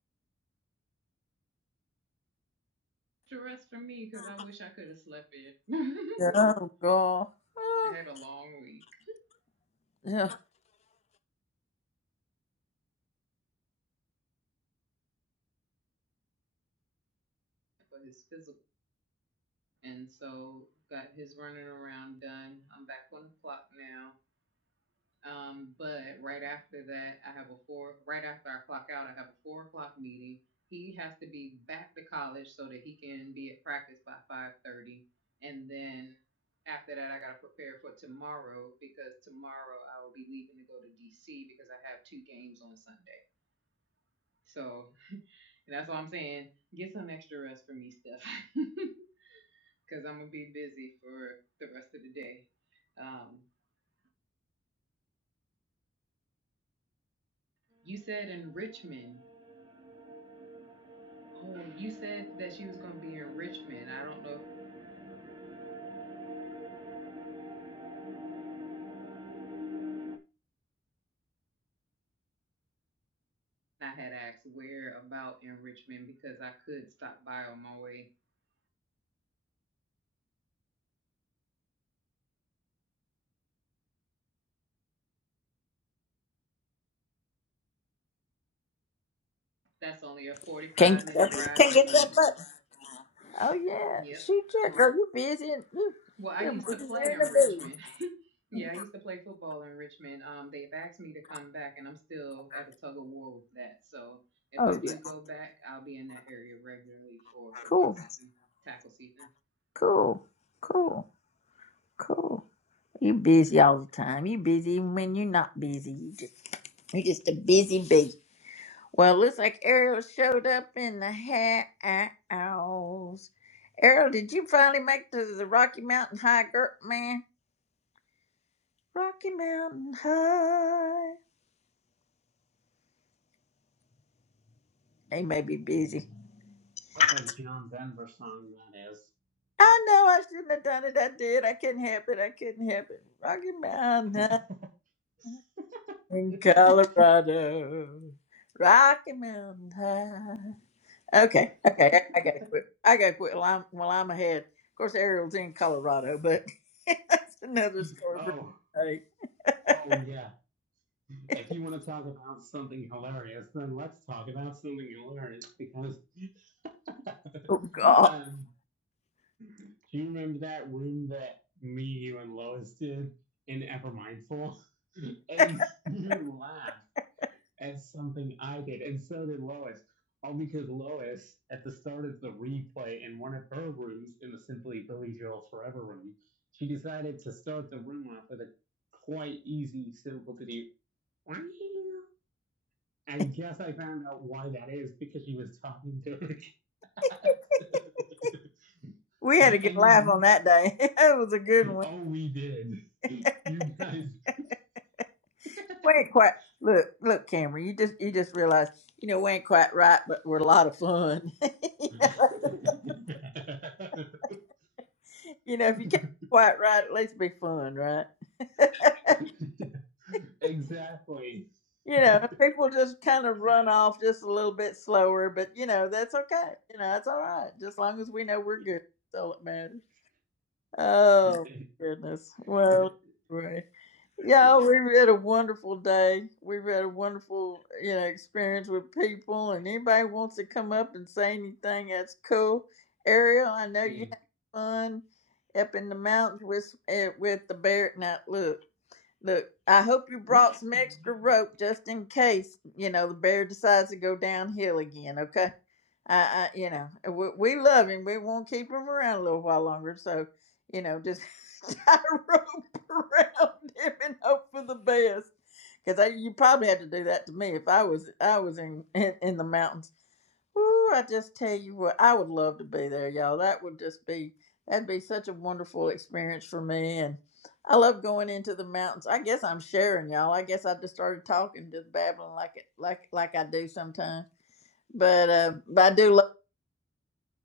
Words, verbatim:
The rest for me because I wish I could have slept it. Oh God. I had a long week. Yeah. For his physical. And so got his running around done. I'm back on the clock now. Um, but right after that, I have a four, right after I clock out, I have a four o'clock meeting. He has to be back to college so that he can be at practice by five thirty. And then after that, I got to prepare for tomorrow because tomorrow I will be leaving to go to D C because I have two games on Sunday. So that's what I'm saying. Get some extra rest for me, Steph. Because I'm going to be busy for the rest of the day. Um, you said in Richmond. Oh, you said that she was going to be in Richmond. I don't know. I had asked where about in Richmond because I could stop by on my way. That's only a forty-five Can't minute get drive. can't get that button. Oh yeah, Yep. shoot yeah, girl, you busy and you. Well, I used to play in Richmond. Yeah, I used to play football in Richmond. Um, they've asked me to come back, and I'm still at a tug of war with that. So if oh, I do yeah. go back, I'll be in that area regularly for cool tackle season. Cool, cool, cool. You busy all the time. You busy even when you're not busy. You just you're just a busy bee. Well, looks like Ariel showed up in the house. Ariel, did you finally make it to the Rocky Mountain High, girl, man? Rocky Mountain High. They may be busy. What a John Denver song that is. I know I shouldn't have done it. I did. I couldn't help it. I couldn't help it. Rocky Mountain High in Colorado. Rocky Mountain High. Okay, okay, I, I gotta quit. I gotta quit while I'm while I'm ahead. Of course, Ariel's in Colorado, but that's another story. Oh. For today. Oh yeah. If you want to talk about something hilarious, then let's talk about something hilarious because. Oh God. Um, do you remember that room that me, you, and Lois did in Ever Mindful? And you laughed at something I did, and so did Lois. All because Lois, at the start of the replay in one of her rooms in the Simply Billy Joel Forever room, she decided to start the room off with a quite easy, simple to do. I guess I found out why that is because she was talking to her. We had a good laugh on that day. That was a good one. Oh, we did. You guys. We ain't quite look, look, Cameron. You just, you just realized, you know, we ain't quite right, but we're a lot of fun. You know, if you can't be quite right, at least be fun, right? Exactly. You know, people just kind of run off just a little bit slower, but you know, that's okay. You know, that's all right. Just as long as we know we're good, that's all that matters. Oh goodness. Well, right. Yeah, we've had a wonderful day. We've had a wonderful, you know, experience with people. And anybody wants to come up and say anything, that's cool. Ariel, I know you had fun up in the mountains with uh, with the bear. Now, look, look. I hope you brought some extra rope just in case, you know, the bear decides to go downhill again. Okay, I, I you know, we, we love him. We won't keep him around a little while longer. So, you know, just tie a rope around him and hope for the best. Because you probably had to do that to me if I was I was in, in, in the mountains. Ooh, I just tell you what, I would love to be there, y'all. That would just be that'd be such a wonderful experience for me. And I love going into the mountains. I guess I'm sharing, y'all. I guess I just started talking, just babbling like it like like I do sometimes. But uh, but I do love.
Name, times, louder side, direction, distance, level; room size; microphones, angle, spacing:
voice 1, 3.3-6.5 7.8-9.2 17.9-18.6 19.8-24.1 25.2-30.4 30.7-35.0 35.4-36.2 36.7-43.2 44.5-46.5 46.7-49.5 49.9-52.4 53.0-53.4 57.8-59.2 61.3-64.4 73.8-78.0 89.8-92.1 93.9-94.2 96.2-98.1 98.5-104.2 104.5-107.9 108.2-108.3 108.6-109.3, right 2 dB, 65° right, 3.2 m, -43 dB
voice 2, 6.2-7.3 7.6-7.9 10.0-10.4 90.8-92.3 92.8-93.0 93.3-95.9 96.4-96.5 96.9-97.6 102.5-102.6 104.6-104.9 107.5-108.1 109.8-110.2 110.6-111.0 112.0-112.4 113.0-116.3 116.9-118.1 118.5-123.2 123.8-127.2 129.0-131.2 135.1-136.2 137.0-137.1 139.6-142.8 143.2-144.3 145.2-145.4 146.1-148.1 148.6-150.6 151.1-151.5 151.8-152.2 152.5-154.4 154.8-156.4 156.9-158.2 158.8-159.0 159.4-159.7 167.5-168.1 175.4-175.5 197.0-197.6 198.2-198.3 199.2-201.8 205.8-206.3 206.6-208.7 209.0-211.5 211.8-212.3 215.2-215.8 216.3-218.0 218.6-219.2 220.4-220.5 221.9-228.8 229.1-229.8 230.7-231.4 231.8-232.2 232.5-232.9 233.3-233.6 234.2-242.6 243.0-244.0 244.5-245.0 245.5-248.6 249.2-252.4 252.8-255.5 256.1-260.3 260.7-261.3 261.6-262.6 262.9-263.5 263.8-265.2 265.9-269.8 270.6-274.3 274.7-277.2 277.6-282.5 282.8-284.2 284.9-286.2, left 4 dB, 35° left, 0.5 m, -25 dB
sound 1, 57.9-70.2, left 1 dB, 25° right, 1.7 m, -45 dB
voice 3, 136.9-139.1 144.1-144.4 145.2-146.0 146.3-146.6 157.8-158.6 159.7-160.3 161.1-167.4 167.8-168.4 169.4-171.3 171.6-173.1 173.5-174.7 174.9-175.6 175.9-176.8 177.3-179.8 180.2-186.1 186.5-188.5 189.0-190.6 191.3-192.1 193.1-196.5 197.1-197.3 197.6-197.8 198.6-199.0 199.4-200.2 201.6-202.8 203.1-204.1 205.5-205.8 211.9-214.4 219.4-221.4 228.6-228.7 231.2-231.6 232.4-232.9 234.4-234.6 243.8-244.1 250.3-250.4 251.0-251.1, right 1 dB, 45° right, 1.4 m, -39 dB
9.5 x 6.1 x 4.0 m
head